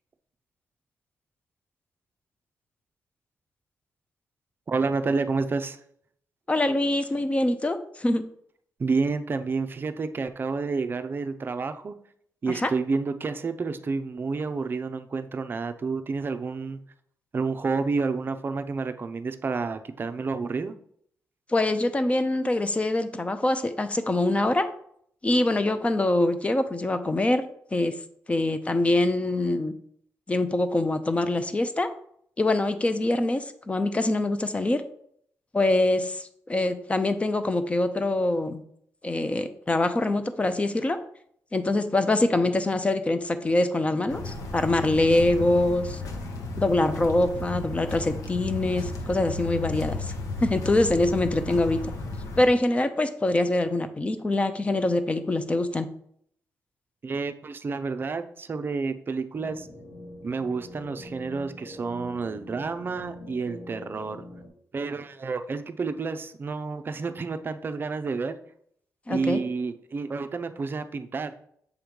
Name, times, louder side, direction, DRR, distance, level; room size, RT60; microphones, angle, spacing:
voice 1, 4.7-5.8 8.8-11.9 12.4-16.8 17.3-20.7 57.0-59.7 60.2-64.2 64.7-68.4 69.1-71.3, right 4 dB, 35° right, 9 dB, 0.5 m, -29 dB
voice 2, 6.5-8.2 12.5-12.7 21.5-24.7 25.2-27.4 27.7-27.9 28.3-29.7 30.3-31.9 32.4-34.8 35.5-38.6 39.0-41.0 41.5-46.0 46.6-50.1 50.4-51.8 52.4-55.9 69.1-69.4, left 2 dB, 20° left, 10 dB, 0.6 m, -24 dB
sound 1, 44.1-52.4, left 2 dB, 80° left, 1.0 m, -34 dB
sound 2, 59.3-64.5, left 1 dB, 50° left, 1.6 m, -44 dB
7.0 x 3.1 x 5.1 m, 0.66 s
cardioid pair, 115°, 6 cm